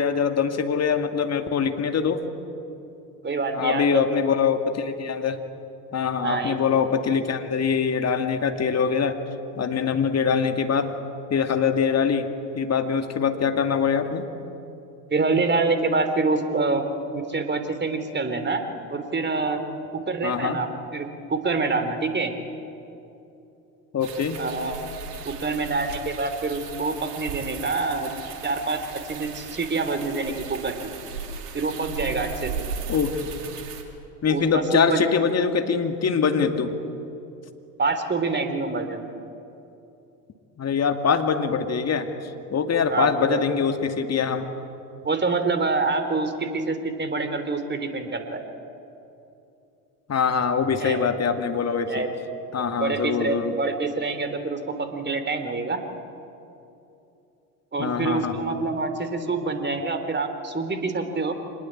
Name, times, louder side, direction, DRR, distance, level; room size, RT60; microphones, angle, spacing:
voice 1, 0.0-2.2 3.5-5.4 5.9-9.2 9.6-11.0 11.3-12.3 12.5-14.3 20.2-20.6 23.9-24.4 32.9-33.3 34.2-36.7 40.6-42.1 42.5-44.5 50.1-52.0 52.5-53.6 57.8-58.3, left 6 dB, 35° left, 6 dB, 2.4 m, -23 dB
voice 2, 3.2-4.3 6.2-6.6 15.1-16.8 17.1-18.6 18.9-19.6 19.9-22.3 24.4-24.8 25.2-28.1 28.4-30.9 31.5-32.7 34.3-35.0 37.8-39.1 42.9-43.4 45.0-48.4 50.8-51.0 51.9-52.1 52.6-55.8 57.7-61.3, right 3 dB, 20° right, 8 dB, 3.4 m, -26 dB
sound 1, 24.0-33.8, right 5 dB, 80° right, 3.0 m, -37 dB
26.0 x 20.5 x 8.8 m, 2.8 s
hypercardioid pair, 70°, 47 cm